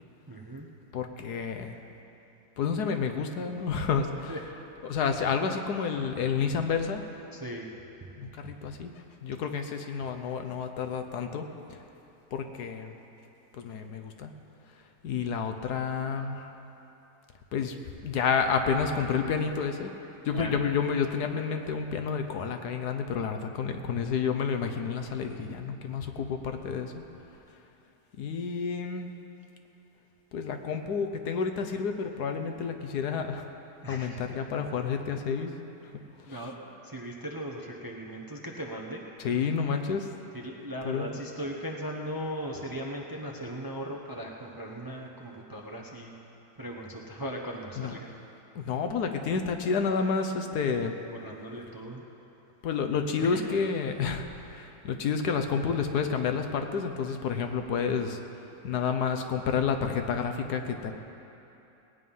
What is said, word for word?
Porque, pues no sé, me, me gusta. O sea, algo así como el, el Nissan Versa. Sí. Un carrito así. Yo creo que ese sí no, no, no va a tardar tanto. Porque, pues me, me gusta. Y la otra, pues ya apenas compré el pianito ese. Yo, yo, yo, yo, yo tenía en mente un piano de cola acá en grande, pero la verdad con, el, con ese yo me lo imaginé en la sala y dije, ya no, ¿qué más ocupo aparte de eso? Y pues la compu que tengo ahorita sirve, pero probablemente la quisiera aumentar ya para jugar G T A seis. No, si viste los requerimientos que te mandé. Sí, no manches. Y la verdad sí estoy pensando seriamente en hacer un ahorro para comprar una computadora así pregonzota para cuando salga. No, pues la que tiene está chida, nada más este. Guardándole todo. Pues lo, lo chido es que lo chido es que a las compus les puedes cambiar las partes, entonces por ejemplo puedes nada más comprar la tarjeta gráfica que te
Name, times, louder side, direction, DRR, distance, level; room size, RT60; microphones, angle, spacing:
voice 1, 0.3-0.7 4.3-4.4 7.3-7.7 12.9-13.1 20.3-20.7 25.4-25.5 33.8-34.2 36.3-39.0 40.3-46.1 46.6-48.1 51.1-52.0 53.2-53.6, equal, 15° right, -1 dB, 0.8 m, -38 dB
voice 2, 0.9-1.8 2.6-4.3 4.8-7.0 8.2-8.9 9.2-11.4 12.3-13.0 13.6-14.3 15.0-16.4 17.5-17.8 18.0-19.9 20.2-26.9 28.2-29.1 30.3-33.5 33.9-35.5 39.2-40.1 40.8-41.1 47.8-47.9 48.5-50.9 52.6-58.2 58.6-60.9, left 6 dB, 70° left, 6 dB, 1.3 m, -30 dB
19.0 x 9.3 x 5.5 m, 2.9 s
omnidirectional pair, 1.8 m